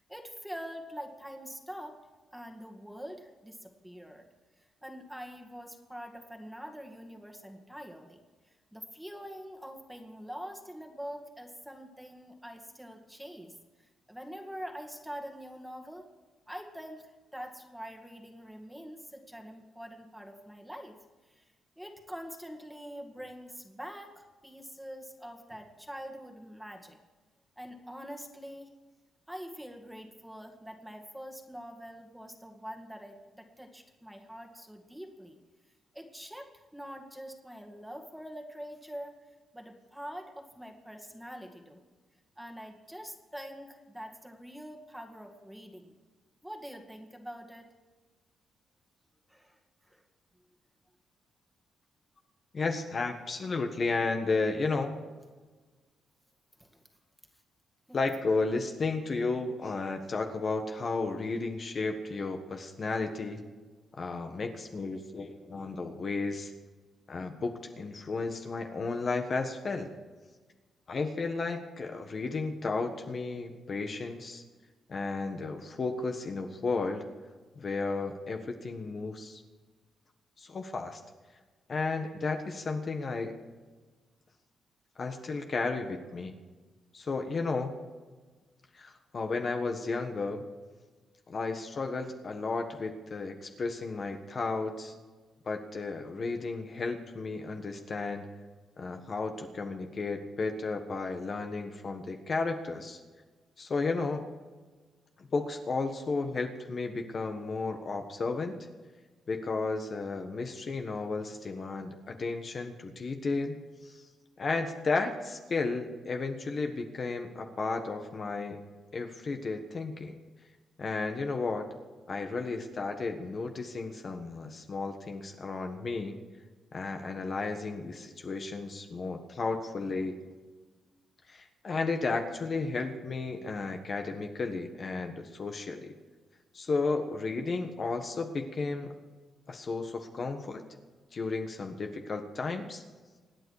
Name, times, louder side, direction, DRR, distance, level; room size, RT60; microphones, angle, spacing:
voice 1, 0.1-2.0 2.3-4.3 4.6-16.1 16.5-20.9 21.3-27.0 27.6-28.7 29.3-35.4 35.9-39.2 39.5-41.8 42.4-45.9 46.4-47.7 49.3-50.0 56.6-56.8 58.1-58.2, equal, 5° right, 3 dB, 2.0 m, -45 dB
voice 2, 52.5-54.9 57.9-63.4 64.0-66.5 67.1-69.9 70.9-74.4 74.9-77.0 77.6-79.4 80.4-81.0 81.7-83.3 85.0-86.3 86.9-87.7 88.7-90.4 91.3-94.9 95.4-98.3 98.8-103.0 103.6-104.3 105.2-108.5 109.3-113.5 113.8-114.0 114.4-118.6 118.9-120.1 120.8-121.6 122.1-126.1 126.7-130.2 131.3-135.9 136.5-138.9 139.5-140.6 141.1-142.8, left 3 dB, 40° left, 4 dB, 1.4 m, -33 dB
25.5 x 9.5 x 4.9 m, 1.3 s
cardioid pair, 110°, 0 cm